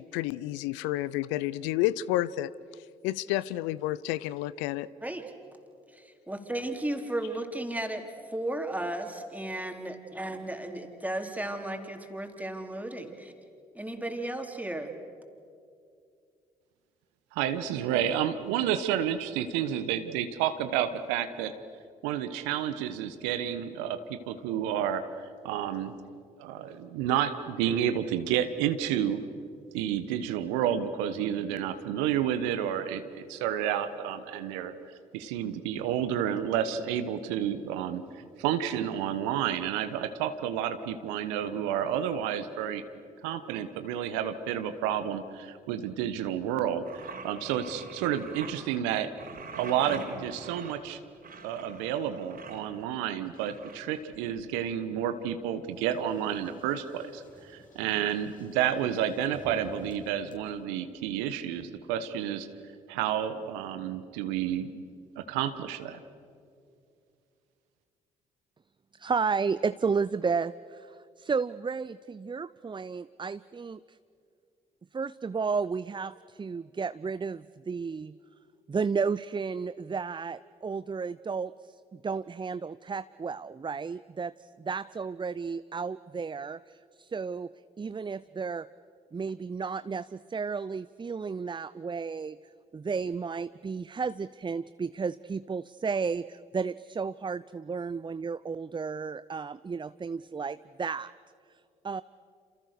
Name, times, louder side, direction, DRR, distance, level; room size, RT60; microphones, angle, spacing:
voice 1, 0.0-2.5 3.0-4.9, left 15 dB, 75° left, 19 dB, 0.5 m, -30 dB
voice 2, 5.9-13.3 13.7-14.9, right 1 dB, 10° right, 4 dB, 3.8 m, -35 dB
voice 3, 17.3-21.5 22.0-25.0 25.4-25.9 26.4-29.2 29.7-34.7 35.1-38.0 38.4-42.8 43.2-49.1 49.6-51.0 51.4-62.5 62.9-64.8 65.2-66.0, right 10 dB, 80° right, 10 dB, 1.2 m, -30 dB
sound 1, 46.8-48.6 49.2-52.6 53.3-54.4, right 4 dB, 50° right, 4.2 m, -44 dB
sound 2, 55.7-60.3, left 2 dB, 45° left, 6.7 m, -53 dB
voice 4, 69.0-74.0 74.9-78.2 78.7-87.5 87.8-88.7 89.1-92.4 92.7-101.1 101.5-102.0, right 5 dB, 25° right, 16 dB, 0.5 m, -33 dB
28.5 x 27.5 x 6.7 m, 2.4 s
hypercardioid pair, 45°, 19 cm